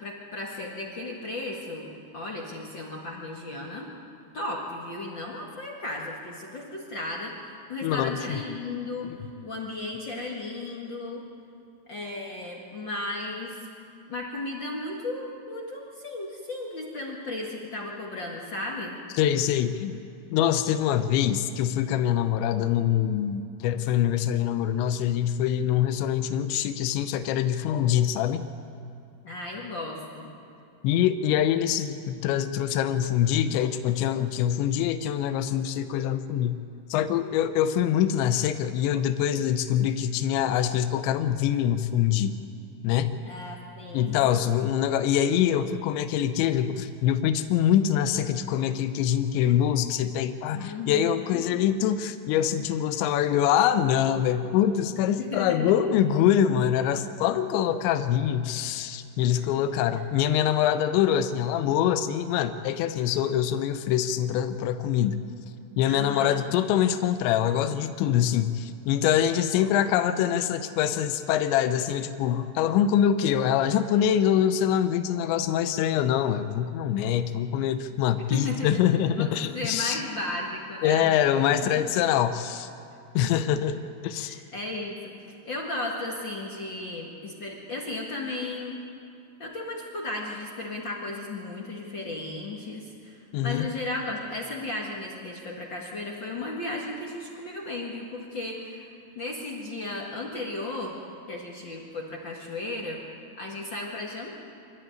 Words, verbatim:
Para ser daquele preço, olha, tinha que ser uma parmegiana top, viu? E não, não foi a casa, eu fiquei super frustrada. O restaurante era lindo, o ambiente era lindo, é, mas uma comida muito, muito sim, simples pelo preço que tava cobrando, sabe? Sei, sei. Nossa, teve uma vez que eu fui com a minha namorada num. que Foi aniversário de namoro nosso, e a gente foi num restaurante muito chique assim, só que era de fondue, sabe? Ah, eu gosto. E, e aí eles tra- trouxeram um fundi, que aí tipo, tinha, tinha um fundi e tinha um negocinho pra você coisar no fundi. Só que eu, eu, eu fui muito na seca e eu depois eu descobri que tinha, acho que eles colocaram vinho no fundi, né? Ah, E tal, sim. um negócio, e aí eu fui comer aquele queijo, e eu fui tipo muito na seca de comer aquele queijinho cremoso que você pega, e pá, e aí eu coisa ali, tu, e eu senti um gosto amargo, e eu, ah não, velho, putz, os caras estragou o mergulho, mano, era só não colocar vinho. E eles colocaram. Minha, minha namorada adorou, assim, ela amou, assim, mano, é que assim, eu sou, eu sou meio fresco, assim, pra, pra comida. E a minha namorada é totalmente contrária, ela gosta de tudo, assim. Então a gente sempre acaba tendo essa, tipo, essas disparidades, assim, eu, tipo, ela, vamos comer o quê? Ela, japonês, ou sei lá, me inventa um negócio mais estranho, ou não, eu, vamos comer um Mac, vamos comer uma pizza. Vamos ser mais básico, né? É, o mais tradicional. É isso. Eu gosto, assim, de... exper- Assim, eu também... Eu tenho uma dificuldade de experimentar coisas muito diferentes, mas no Uhum. geral eu gosto. Essa viagem mesmo que a gente foi pra Cachoeira foi uma viagem que a gente comeu bem, viu? Porque nesse dia anterior que a gente foi pra Cachoeira, a gente saiu pra jantar.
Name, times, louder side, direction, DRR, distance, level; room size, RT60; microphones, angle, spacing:
voice 1, 0.0-3.9 4.3-7.3 7.7-11.2 11.9-13.7 14.1-19.0 29.2-30.4 43.2-44.2 50.5-51.4 55.2-55.7 65.8-66.4 78.3-78.7 79.1-81.7 83.2-83.5 84.2-88.8 89.4-101.0 101.3-103.0 103.4-104.3, left 2 dB, 55° left, -2 dB, 1.2 m, -35 dB
voice 2, 7.8-8.4 19.2-20.0 20.3-28.5 30.8-36.6 36.9-42.4 42.8-43.1 43.9-65.2 65.8-80.0 80.8-82.7 83.2-84.4 93.3-93.7, left 10 dB, 85° left, 9 dB, 3.0 m, -24 dB
25.5 x 13.0 x 9.1 m, 2.5 s
omnidirectional pair, 5.2 m